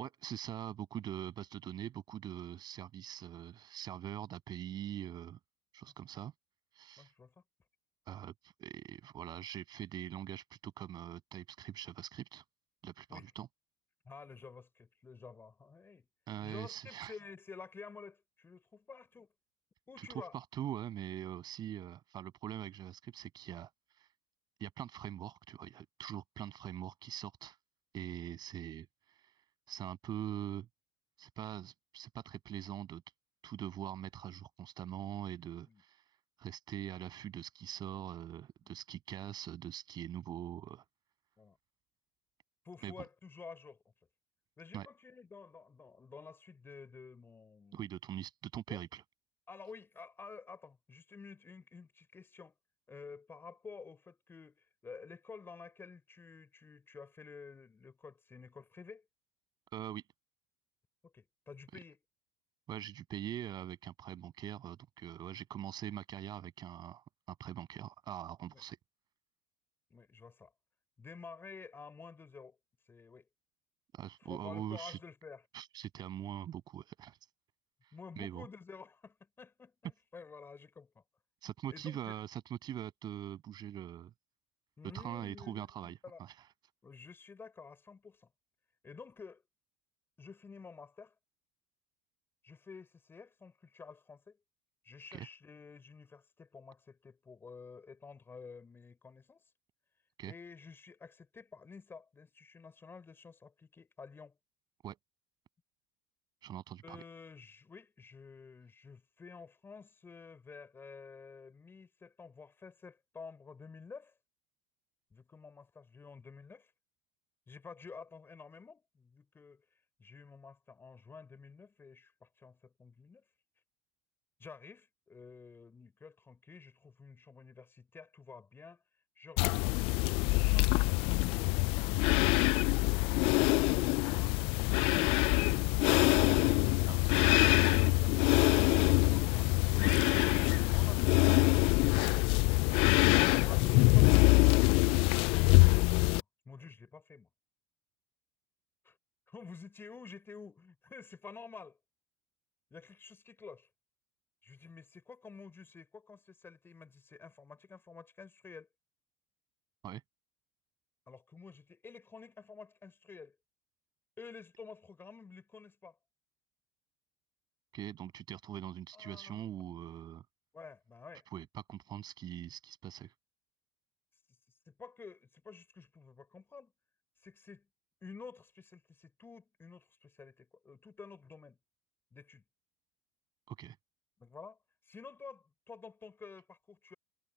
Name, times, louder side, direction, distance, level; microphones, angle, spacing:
voice 1, 0.0-5.4 5.7-6.3 6.8-7.1 8.1-12.4 12.8-13.5 16.3-17.2 20.0-20.1 20.3-23.7 24.0-24.1 24.6-27.6 27.9-28.9 29.7-30.7 31.2-33.0 33.4-36.0 36.4-40.8 42.8-42.9 44.7-44.9 47.7-49.0 59.7-60.0 62.7-68.8 73.9-75.0 75.5-77.2 77.8-78.5 81.4-84.1 84.9-86.5 95.1-95.3 100.2-100.3 104.8-105.0 106.4-107.0 136.9-137.0 159.8-160.0 167.7-170.3 171.3-173.1 183.5-183.8, right 11 dB, 40° right, 7.3 m, -43 dB
voice 2, 7.0-7.3 13.1-13.3 14.0-16.1 16.4-19.3 19.9-20.3 35.7-35.8 38.6-38.7 41.4-41.6 42.6-43.8 44.6-47.9 48.7-48.8 49.5-52.5 52.9-59.0 61.0-62.0 68.5-68.6 69.9-70.5 71.0-72.6 72.9-73.3 74.2-75.4 77.9-81.0 81.7-82.0 84.8-86.2 86.8-88.3 88.8-89.4 90.2-91.1 92.4-94.4 94.8-99.4 100.3-104.4 106.8-114.1 115.1-116.7 117.5-119.6 120.0-123.2 124.4-128.8 129.2-133.3 133.8-134.4 143.2-147.3 148.8-149.0 149.3-151.8 152.7-153.7 154.4-158.7 161.1-163.4 164.2-166.0 168.9-169.4 169.7-170.0 170.5-171.2 174.7-176.7 177.2-177.7 178.0-181.6 182.1-182.4 184.2-184.6 184.8-186.9, left 5 dB, 20° left, 4.9 m, -52 dB
sound 1, 129.4-146.2, left 26 dB, 60° left, 0.4 m, -25 dB
supercardioid pair, 105°, 11 cm